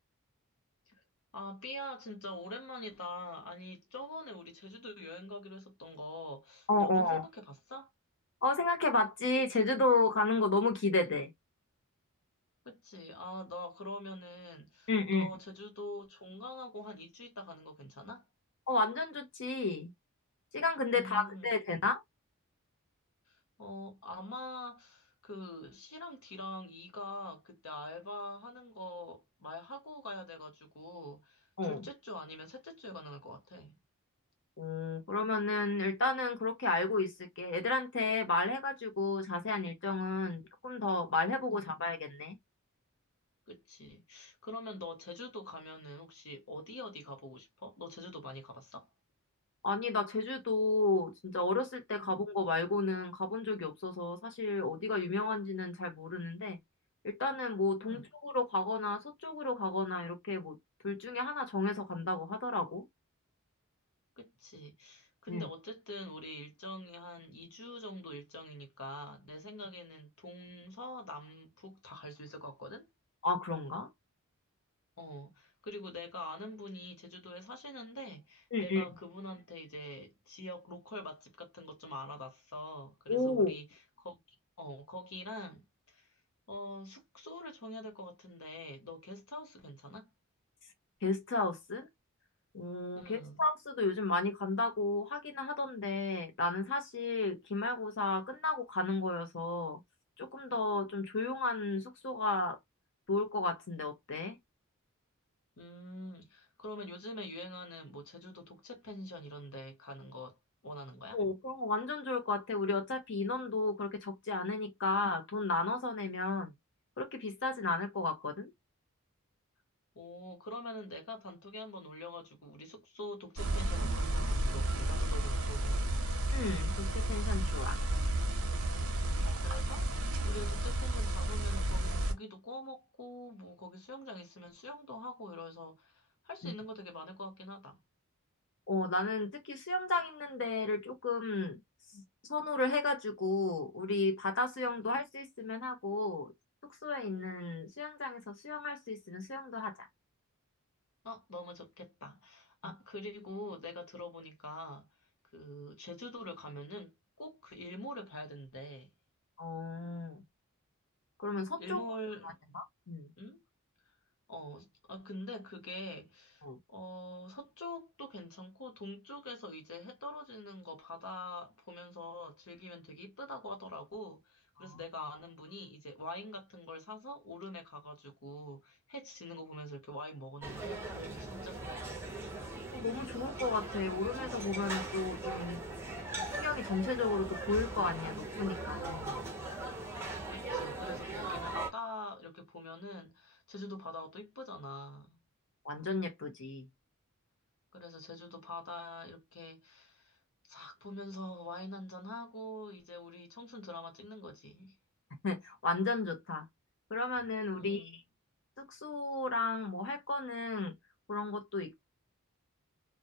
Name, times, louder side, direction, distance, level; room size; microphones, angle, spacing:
voice 1, 1.3-7.9 12.6-18.2 20.9-21.5 23.6-33.8 40.2-40.3 41.5-41.6 43.5-48.9 52.0-52.2 57.8-58.0 64.2-72.9 75.0-83.6 84.0-84.2 84.6-86.1 86.5-90.1 92.9-93.4 105.6-110.4 110.6-111.2 119.9-126.0 129.0-137.8 144.7-144.9 151.0-154.9 155.3-158.9 161.6-162.4 163.2-163.4 164.3-166.4 166.7-181.9 190.3-195.2 197.7-200.1 200.5-204.7 207.6-208.0, left 1 dB, 85° left, 1.0 m, -45 dB
voice 2, 6.7-7.2 8.4-11.3 14.9-15.3 18.7-19.9 20.5-22.0 31.6-31.8 34.6-42.4 49.6-56.6 57.0-60.6 60.8-62.8 65.3-65.5 73.2-73.9 78.5-78.8 83.1-83.6 91.0-91.9 92.5-99.8 100.2-102.6 103.1-104.4 111.1-116.5 117.0-118.5 126.3-127.8 136.4-136.5 138.7-141.6 141.9-142.0 142.3-146.3 146.8-149.9 159.4-160.2 161.2-161.8 162.5-163.1 166.4-166.6 174.6-174.8 182.7-185.6 186.3-189.2 195.6-196.7 205.2-206.5 206.9-207.8 208.6-210.7 211.1-211.8, left 3 dB, 55° left, 0.8 m, -33 dB
sound 1, 123.4-132.1, right 1 dB, 90° right, 0.7 m, -32 dB
sound 2, 180.4-191.7, right 2 dB, 10° right, 0.5 m, -40 dB
2.1 x 2.1 x 2.7 m
head